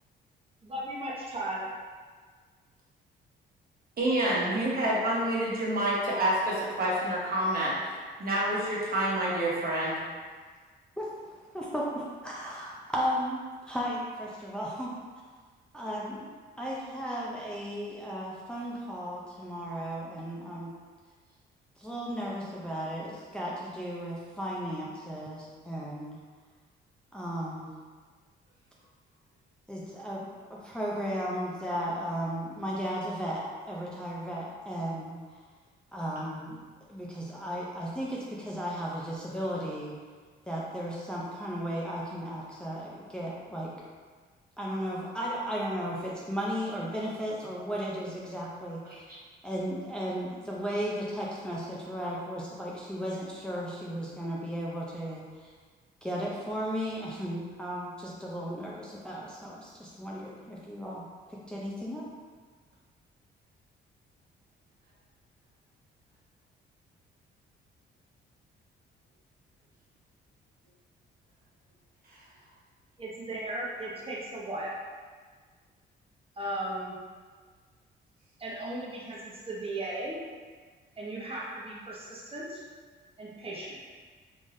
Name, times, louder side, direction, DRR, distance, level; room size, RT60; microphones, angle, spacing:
voice 1, 0.6-1.6 73.0-74.8 76.4-77.0 78.4-80.2 81.0-82.6 83.2-83.7, right 1 dB, 30° right, -4 dB, 1.0 m, -36 dB
voice 2, 4.0-10.0 48.9-49.2, right 1 dB, 50° right, -6 dB, 1.2 m, -28 dB
voice 3, 11.5-15.0 15.7-16.3 16.6-20.7 21.8-26.2 27.1-27.7 29.7-35.2 35.9-36.6 36.9-40.0 40.5-43.7 44.6-49.0 49.4-55.5 56.0-61.0 61.3-62.0, equal, 5° left, -5 dB, 0.5 m, -35 dB
3.5 x 3.4 x 2.6 m, 1.5 s
cardioid pair, 90°, 20 cm